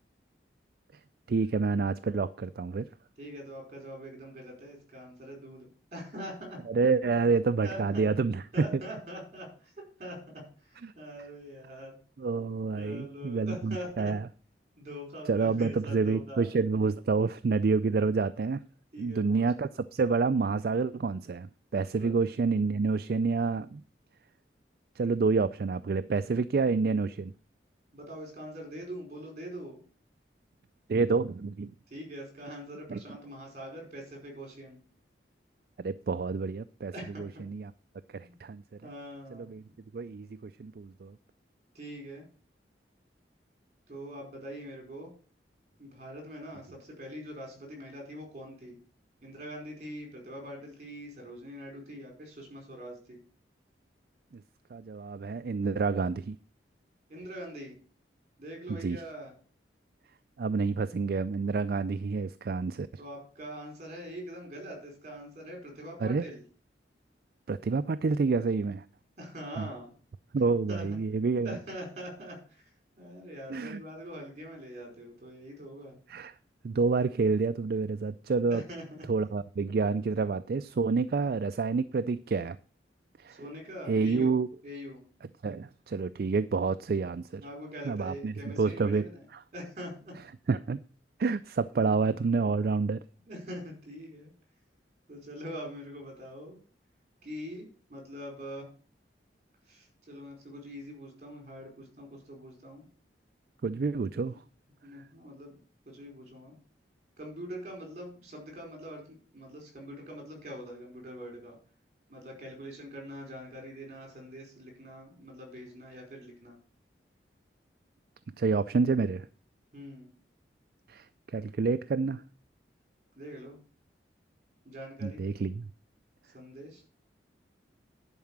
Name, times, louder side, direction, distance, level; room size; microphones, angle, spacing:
voice 1, 1.3-2.9 6.7-8.6 10.8-10.9 12.2-14.2 15.3-18.6 19.0-23.8 25.0-27.3 30.9-31.7 32.9-33.0 35.8-36.9 37.2-37.7 38.1-38.6 39.3-39.6 39.9-41.1 54.3-54.4 54.7-56.4 58.8-59.0 60.4-62.9 66.0-66.3 67.5-68.8 69.6-69.7 70.3-71.6 73.5-73.8 76.1-76.3 76.6-78.6 79.1-82.6 83.2-83.4 83.9-84.5 85.4-87.4 87.9-89.1 90.5-90.8 91.2-93.0 103.6-104.3 118.4-119.3 120.9-121.1 121.3-122.2 125.0-125.7, right 4 dB, 55° right, 0.4 m, -28 dB
voice 2, 3.2-6.6 7.6-8.0 8.5-12.0 12.7-14.1 14.8-16.5 18.9-19.4 22.0-22.1 27.9-29.8 31.9-34.8 36.9-37.3 38.2-38.3 38.8-39.5 41.7-42.3 43.9-45.1 45.8-48.8 49.2-53.2 57.1-57.7 58.4-59.3 63.0-66.4 69.2-69.9 70.4-70.8 71.4-76.0 78.5-79.0 83.3-84.4 84.6-85.0 87.4-89.2 89.5-90.1 91.7-91.9 93.3-94.3 95.1-96.6 97.2-98.7 99.7-102.9 103.7-104.0 104.8-105.5 105.9-106.6 107.2-111.6 112.1-116.6 119.7-120.1 123.1-123.6 124.6-125.2 126.3-126.8, equal, 40° right, 4.7 m, -43 dB
11.0 x 4.8 x 7.2 m
head